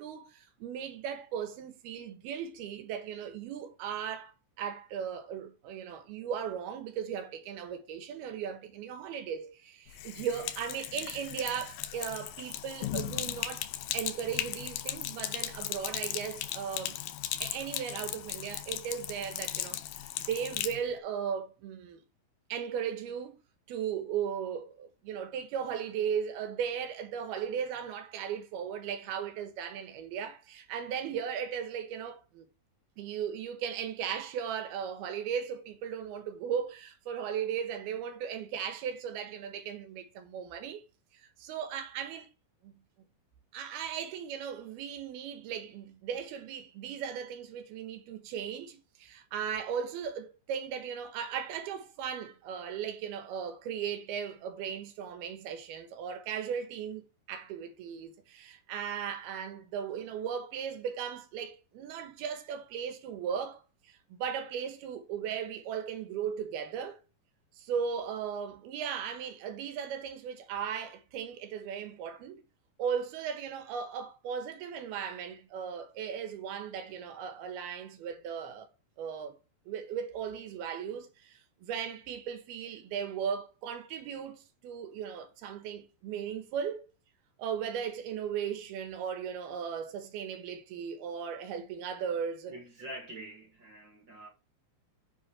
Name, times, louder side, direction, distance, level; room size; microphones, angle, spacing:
voice 1, 0.0-13.7 13.9-17.0 17.4-22.0 22.5-23.4 23.7-32.5 33.0-40.8 41.1-42.3 42.6-42.7 43.5-57.0 57.3-67.0 67.5-72.4 72.8-78.7 79.0-79.4 79.7-86.9 87.4-92.6, right 8 dB, 85° right, 3.2 m, -37 dB
Sink (filling or washing), 9.9-20.8, left 13 dB, 80° left, 2.6 m, -37 dB
voice 2, 92.5-94.3, right 1 dB, 35° right, 2.3 m, -45 dB
7.6 x 6.3 x 6.0 m
omnidirectional pair, 4.3 m